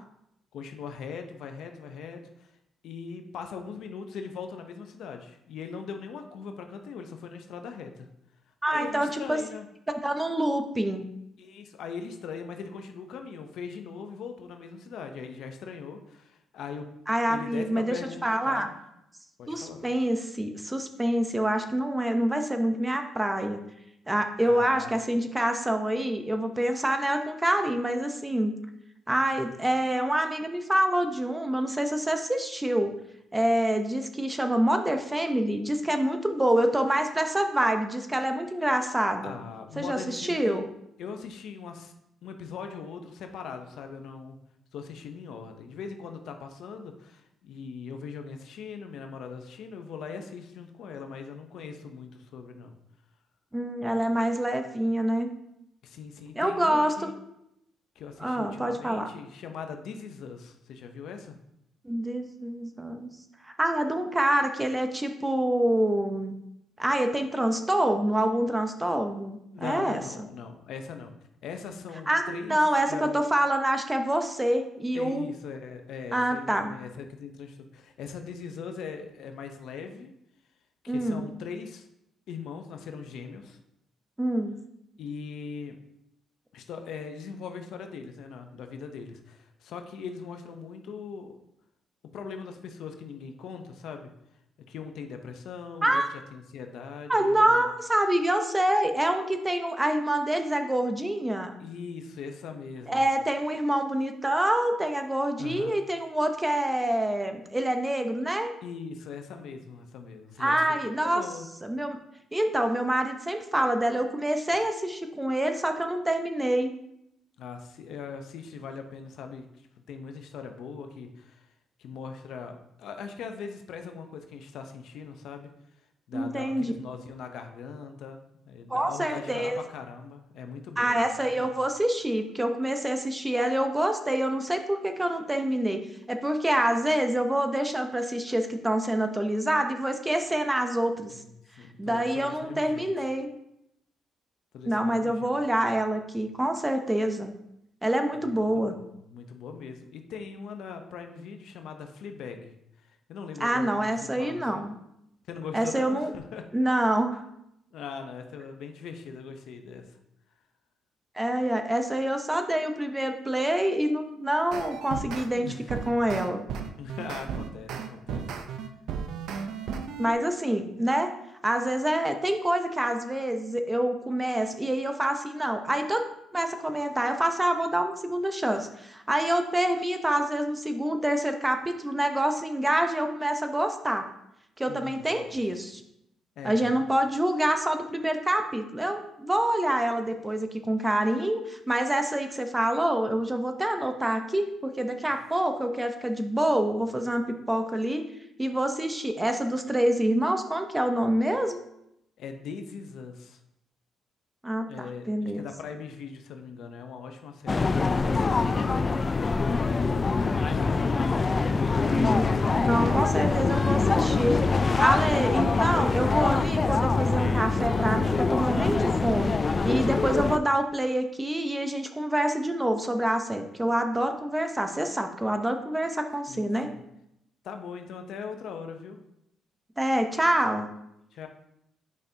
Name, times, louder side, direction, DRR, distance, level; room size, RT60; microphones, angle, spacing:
voice 1, 0.5-2.5 2.8-8.1 8.7-9.7 11.4-16.9 17.3-18.7 19.4-19.8 24.5-24.9 39.2-40.6 41.0-41.9 42.2-44.4 44.7-52.7 55.8-57.1 58.0-61.4 69.5-71.1 71.4-73.2 74.9-80.1 80.8-81.9 82.3-83.6 85.0-85.8 86.5-91.4 92.1-94.1 94.7-96.0 96.3-97.7 101.6-103.0 105.4-105.8 108.6-110.7 111.0-111.5 117.4-119.4 119.9-121.5 121.8-125.5 126.1-128.2 128.5-131.5 141.1-141.3 141.6-142.9 144.5-145.4 148.1-152.5 152.8-154.6 155.3-156.4 157.7-160.0 165.3-165.7 166.8-168.4 184.7-185.4 186.4-186.8 202.2-203.4 204.7-209.3 209.8-212.1 226.3-226.8 227.4-229.0 231.1-231.3, left 6 dB, 80° left, 6 dB, 0.7 m, -40 dB
voice 2, 8.6-9.4 10.0-11.1 17.1-18.0 18.2-18.7 19.5-23.6 24.1-28.5 29.1-32.9 33.3-39.3 39.8-40.6 53.5-55.3 56.4-56.9 58.2-59.1 61.8-63.1 63.4-66.3 66.8-70.0 72.1-75.2 76.1-76.7 80.9-81.3 84.2-84.6 95.8-96.1 97.1-101.6 102.9-108.5 110.4-111.2 111.6-112.0 112.3-116.7 126.1-126.7 128.7-129.6 130.8-135.8 136.1-141.1 141.8-143.3 144.7-147.3 147.8-148.8 153.4-154.8 155.5-156.1 156.5-157.2 161.2-166.4 170.0-171.1 171.4-176.1 176.3-184.1 184.6-185.8 186.4-198.0 198.4-201.6 204.4-204.7 205.1-205.4 211.8-212.3 212.6-219.4 219.6-226.7 229.8-230.7, right 1 dB, 15° right, 6 dB, 0.7 m, -26 dB
sound 1, 164.5-165.3 165.7-170.1, right 6 dB, 80° right, 0.5 m, -34 dB
sound 2, 207.5-220.4, left 4 dB, 35° left, 0.3 m, -24 dB
8.3 x 5.2 x 2.8 m, 0.80 s
cardioid pair, 85°, 0 cm